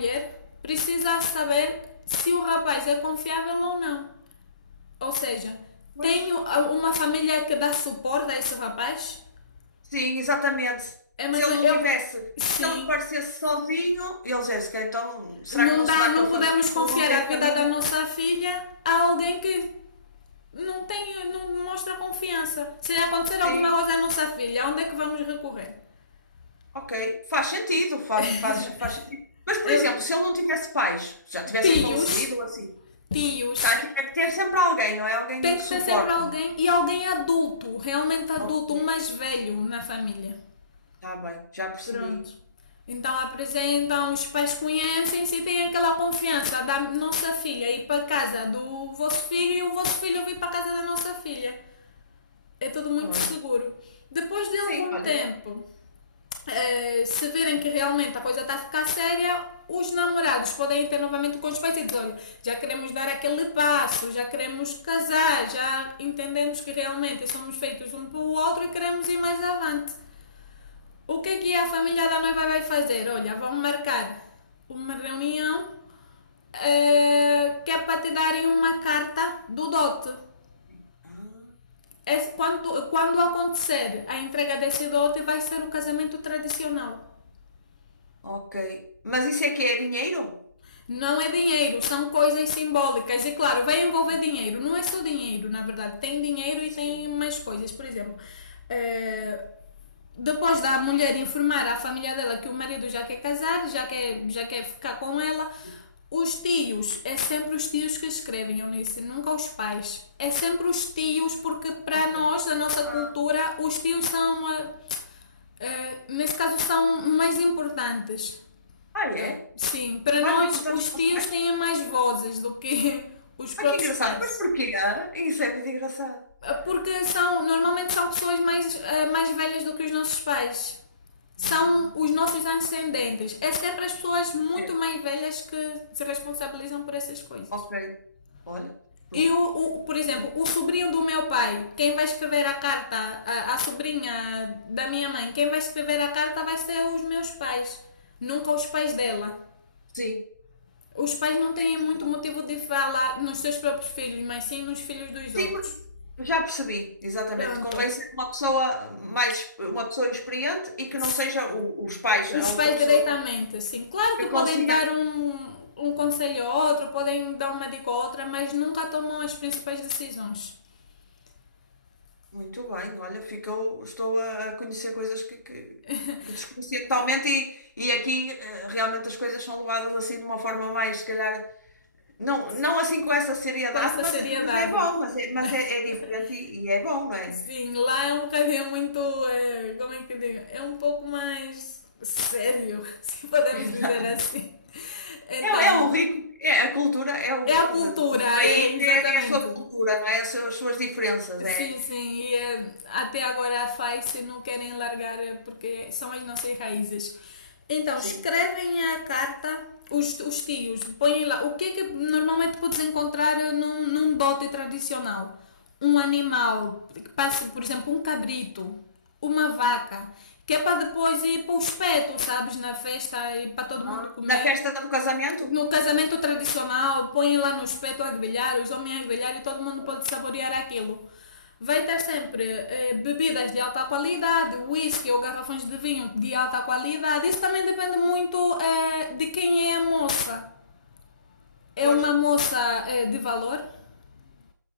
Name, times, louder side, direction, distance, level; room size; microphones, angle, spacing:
voice 1, 0.0-4.1 5.0-5.7 6.0-9.2 11.2-11.9 12.4-12.9 15.5-19.8 20.5-25.8 28.2-28.9 29.6-29.9 31.6-32.3 33.1-33.7 35.4-40.4 41.9-42.4 42.9-51.7 52.6-55.7 56.5-70.0 71.1-74.3 74.7-75.9 76.5-80.3 82.1-87.1 90.7-99.6 100.2-105.8 106.1-115.2 115.6-118.4 119.2-124.2 126.4-130.8 131.4-137.5 139.1-147.9 148.2-149.5 150.9-155.5 157.4-157.9 161.0-161.2 162.1-170.5 175.8-176.5 183.7-184.9 185.4-185.6 185.9-186.1 187.5-195.9 197.5-199.5 201.5-215.5 215.8-218.8 219.2-224.5 225.4-240.5 241.8-243.8, left 5 dB, 20° left, 0.5 m, -26 dB
voice 2, 9.9-10.9 11.3-12.2 12.6-17.7 23.4-23.7 26.7-29.2 29.5-32.7 33.6-36.3 38.4-38.8 41.0-42.2 53.0-53.3 54.7-55.3 80.7-81.5 88.2-90.4 111.9-112.2 112.8-113.1 118.9-119.4 120.2-120.8 121.2-121.3 123.6-126.2 131.4-131.5 134.6-134.7 137.5-137.9 138.5-138.7 139.1-139.2 140.1-140.3 149.9-150.3 155.3-155.7 156.2-163.1 164.2-164.8 172.3-175.7 176.3-181.5 182.2-187.5 193.5-194.1 195.4-197.9 198.4-201.7 208.0-208.2 223.8-225.5 229.8-229.9 241.8-242.0, left 1 dB, 65° left, 2.8 m, -27 dB
8.9 x 7.0 x 4.2 m
figure-of-eight pair, 160°, 10 cm